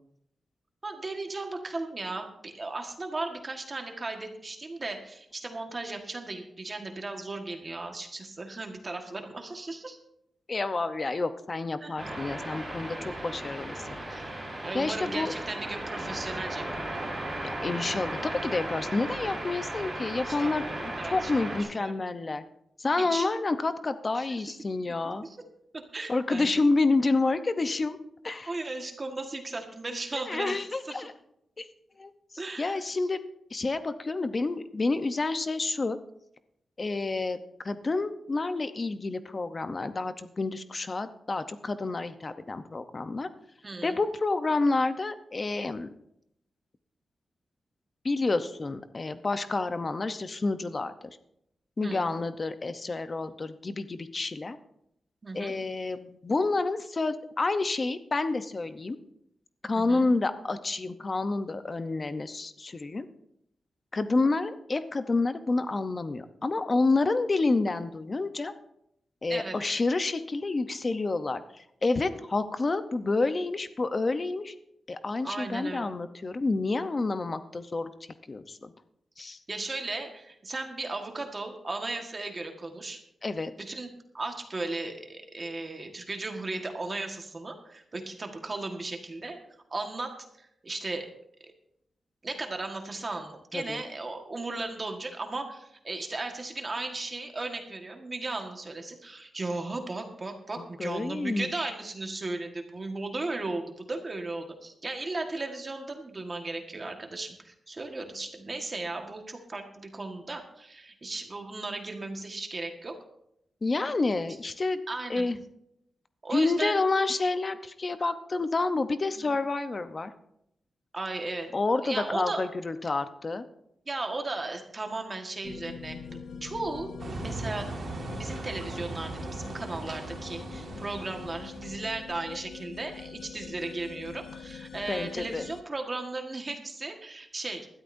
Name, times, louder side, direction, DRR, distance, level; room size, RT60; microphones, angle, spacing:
voice 1, 0.8-10.0 11.8-11.9 14.6-17.2 20.2-21.3 21.6-21.9 23.0-23.3 24.2-24.6 25.2-25.4 25.9-26.6 28.5-30.6 30.8-31.1 32.4-33.0 43.6-44.0 51.8-52.1 55.2-55.5 59.7-60.1 69.3-69.6 75.2-75.9 79.5-83.0 83.6-83.9 84.1-89.4 89.7-91.1 92.2-113.0 114.9-115.3 116.2-116.8 119.2-119.4 120.9-121.5 121.8-122.4 123.9-127.7 128.1-137.7, right 2 dB, 30° right, 4 dB, 1.5 m, -36 dB
voice 2, 10.5-13.0 13.2-14.3 14.7-15.3 17.6-20.6 21.1-22.4 22.8-25.2 26.1-28.0 28.2-28.5 30.3-31.1 31.6-31.7 32.0-33.2 33.5-36.0 36.8-37.4 37.6-43.3 43.8-45.9 48.0-51.2 51.8-54.6 55.3-59.0 59.6-63.1 63.9-68.5 69.2-71.4 71.8-74.5 74.9-77.9 78.3-78.7 79.2-79.4 83.2-83.5 93.5-93.8 100.8-101.5 113.6-114.8 115.1-115.4 116.3-120.1 121.5-123.4 134.9-135.5, left 3 dB, 30° left, 11 dB, 0.7 m, -29 dB
sound 1, 12.0-21.6, right 1 dB, 10° right, 4.8 m, -36 dB
sound 2, 125.4-135.6, left 6 dB, 70° left, 0.8 m, -43 dB
sound 3, 127.0-132.0, right 3 dB, 50° right, 1.9 m, -39 dB
19.5 x 13.0 x 2.6 m, 0.76 s
wide cardioid pair, 150°, 0 cm